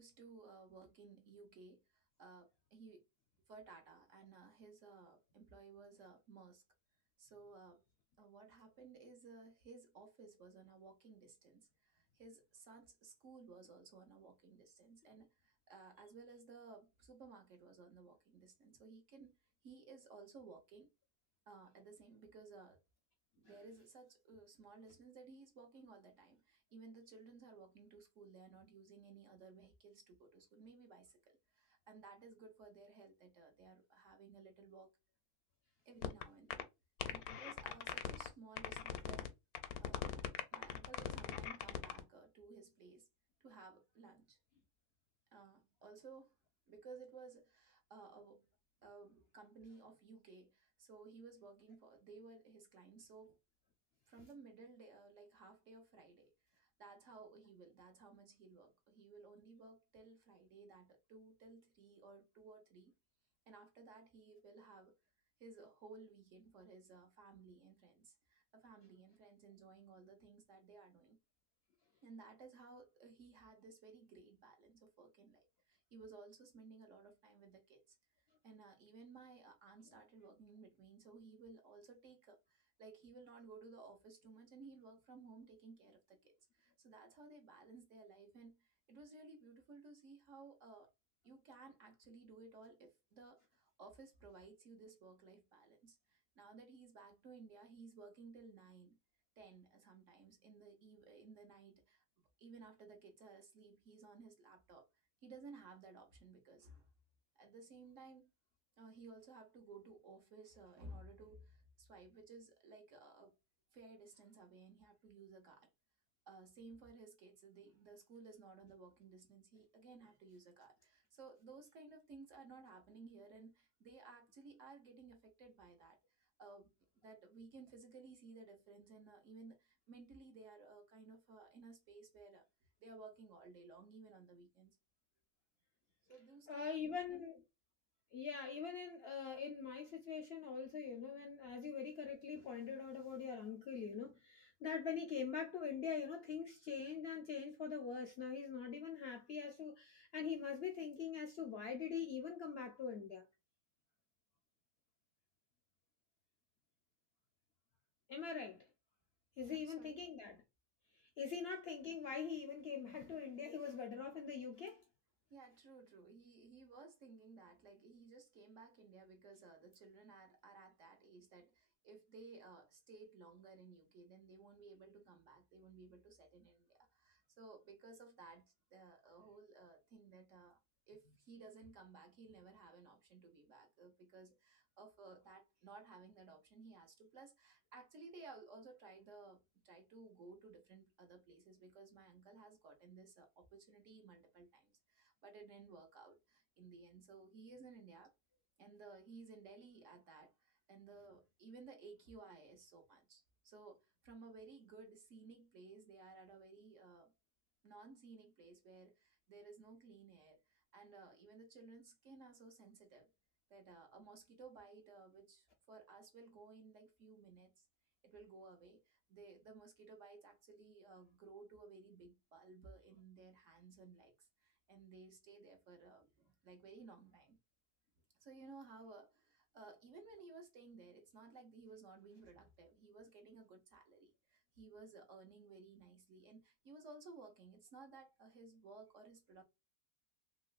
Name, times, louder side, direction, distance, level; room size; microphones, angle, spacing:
voice 1, 0.0-3.0 3.5-6.6 7.2-7.8 8.2-19.3 19.6-20.9 21.5-22.8 23.4-34.9 35.8-36.7 37.0-39.3 39.8-40.2 40.5-43.1 43.4-44.4 45.3-46.3 46.7-48.5 48.8-53.4 54.1-62.9 63.5-65.0 65.4-71.2 72.0-75.4 75.7-78.0 78.4-90.9 91.2-99.0 99.4-102.0 102.4-104.9 105.2-106.9 107.4-108.3 108.8-113.3 113.7-115.7 116.3-132.4 132.8-134.7 136.1-137.2 159.4-160.0 165.3-180.6 180.9-198.1 198.6-207.1 207.6-213.1 213.5-217.7 218.0-227.4 228.2-239.4, right 4 dB, 60° right, 1.2 m, -58 dB
sound 1, 36.0-36.2 36.5-36.6 37.0-38.3 38.6-39.3 39.5-42.0, left 10 dB, 80° left, 1.0 m, -41 dB
voice 2, 136.5-137.4 138.1-153.2 158.1-158.6 159.4-160.4 161.2-164.8, left 6 dB, 60° left, 0.6 m, -44 dB
3.1 x 3.0 x 2.3 m
omnidirectional pair, 1.6 m